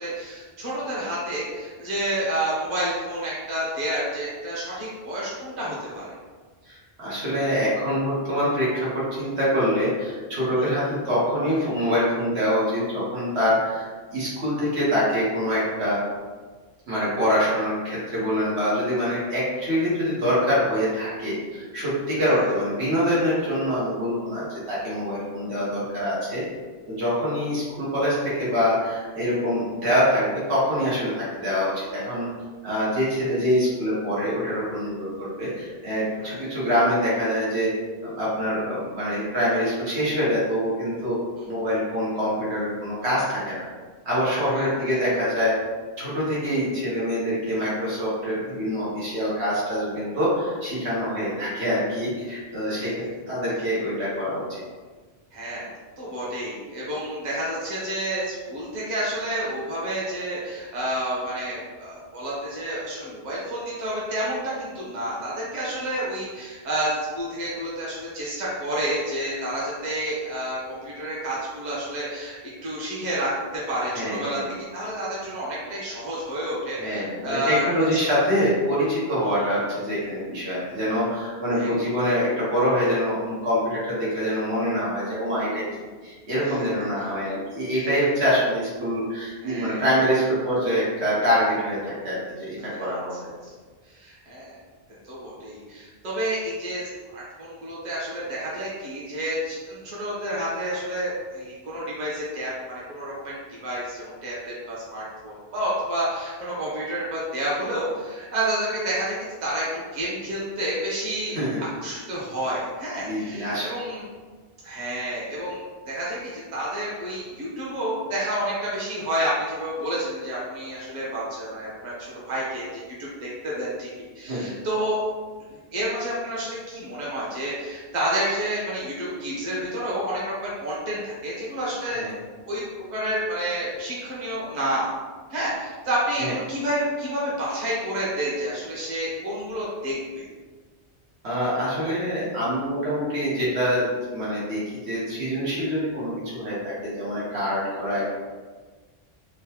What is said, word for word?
ছোটদের হাতে যে আ মোবাইল ফোন একটা দেয়ার যে একটা সঠিক বয়স কোনটা হতে পারে? আসলে এখন বর্তমান প্রেক্ষাপট চিন্তা করলে ছোটদের হাতে তখনই ফো মোবাইল ফোন দেওয়া উচিত যখন তার স্কুল থেকে তাকে কোনো একটা মানে পড়াশোনার ক্ষেত্রে বলেন বা যদি মানে অ্যাকচুয়ালি যদি দরকার হয়ে থাকে, সত্যিকার অর্থে মানে বিনোদনের জন্য আমি বলব না যে তাকে মোবাইল ফোন দেওয়া দরকার আছে। যখনই স্কুল কলেজ থেকে বা এরকম দেওয়া থাকবে তখনই আসলে তাকে দেওয়া উচিত। এখন আ যে ছেলে যে স্কুলে পড়ে ওটার উপর নির্ভর করবে। অ্যা কিছু, কিছু গ্রামে দেখা যায় যে আ আপনার আ মানে প্রাইমারি স্কুল শেষ হয়ে যায় তবুও কিন্তু মোবাইল ফোন, কম্পিউটারের কোনো কাজ থাকে না। আবার শহরের দিকে দেখা যায় ছোট থেকেই ছেলে-মেয়েদেরকে Microsoft এর বিভিন্ন অফিসিয়াল কাজ-টাজ কিন্তু শিখানো হয়ে থাকে আরকি। তো সেক্ষেত্রে তাদেরকে ওইটা করা উচিত। হ্যাঁ, তা তো বটেই। এবং দেখা যাচ্ছে যে স্কুল থেকে আসলে ওভাবে যে আ মানে আ বলাতে যে আসলে মোবাইল ফোন দিতে হবে তেমনটা কিন্তু না। তাদেরকে আসলে ওই আ স্কুল থেকে এগুলোতে আসলে চেষ্টা করে যে তারা যাতে আ কম্পিউটারের কাজগুলো আসলে একটু শিখে রাখতে পারে হ্যাঁ, ছোটবেলা হ্যাঁ, থেকেই। তাহলে তাদের জন্য অনেকটাই সহজ হয়ে ওঠে। হ্যাঁ। আ মানে টেকনোলজির এছাড়া সাথে পরিচিত হওয়াটা হচ্ছে যে এখানে বিষয় আরকি। যেন মানে ব জীবনে একেবারে। একটা বড় হয়ে যেন উম কম্পিউটারটা দেখলে যেন মনে না হয় যে, "ওমা! এটা কি?" এরকম যেন না হয় আরকি। এ এটাই হচ্ছে আসলে স্কুল ই মানে হ্যাঁ, প্রাইমারি স্কুল পর্যায়ে একটা টার্গেট হয়ে থাকে আরকি যে এটা করা আচ্ছা, হবে। আচ্ছা। হ্যাঁ, তা তো বটেই। তবে এই যে স্মার্টফোন গুলোতে আসলে দেখা যায় কি যে ছ ছোটদের হাতে আসলে এই কোন ডিভাইসের ট্যাব মানে কোন রকমের ডিভাইস যেমন ট্যাবলেট বা স্মার্টফোন বা অথবা কোন কম্পিউটার বা দেয়া হলেও আ তাদেরকে দেখা যায় কি যে তারা একটু গেম খেলতে বেশি আকর্ষিত হয়। হ্যাঁ? জি, জি এবং আসলেই। হ্যাঁ, এবং দেখা যায় কি যে তাদের ওই YouTube ও দেখা অনেকটা বেশি হয়। আপনি যেভাবে বলেছিলেন যে আপনি আসলে বাচ্চা মানে আপনার ছোট ভাইকে যে YouTube দেখতে দেন ঠিকই। তো এর মাঝে আপনার আসলে কি মনে হয় যে তাদের যে মানে YouTube Kids এর ভিতরেও অনেক রকমের কনটেন্ট থাকে যেগুলো আসলে হ্যাঁ, ওই প্রকারের মানে শিক্ষণীয় না। হ্যাঁ? তো আপনি হ্যাঁ। এগুলো কিভাবে কিভাবে বাছাই করে দেন যে আসলে সে কোনগুলো দেখবে? আ আসলে আমি মোটামুটি যেটা মানে দেখি যে সৃজনশীল যদি কোনো কিছু হয়ে থাকে যেমন একটা আর্ট করা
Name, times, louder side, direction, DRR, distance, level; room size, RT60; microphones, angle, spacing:
voice 1, 0.0-6.1 10.6-10.7 22.1-22.5 36.2-36.5 44.5-45.0 52.8-52.9 55.3-55.7 56.0-74.4 74.7-78.0 79.3-79.4 81.5-81.7 87.7-87.9 89.4-89.8 92.7-93.0 93.9-94.6 94.9-109.6 109.9-111.4 111.8-114.0 114.6-125.0 125.7-132.0 132.4-132.6 132.9-134.9 135.3-140.3, right 1 dB, 45° right, -7 dB, 1.0 m, -29 dB
voice 2, 6.7-16.0 16.9-26.4 26.9-32.3 32.6-37.7 38.0-41.2 41.5-43.7 44.0-45.5 46.0-52.9 53.3-54.6 73.9-74.5 76.8-85.6 86.0-93.3 111.3-111.6 113.1-113.6 124.3-124.5 131.9-132.1 136.2-136.3 141.2-143.9 144.1-148.0, equal, 85° right, -8 dB, 1.5 m, -25 dB
4.0 x 2.2 x 2.8 m, 1.4 s
omnidirectional pair, 1.1 m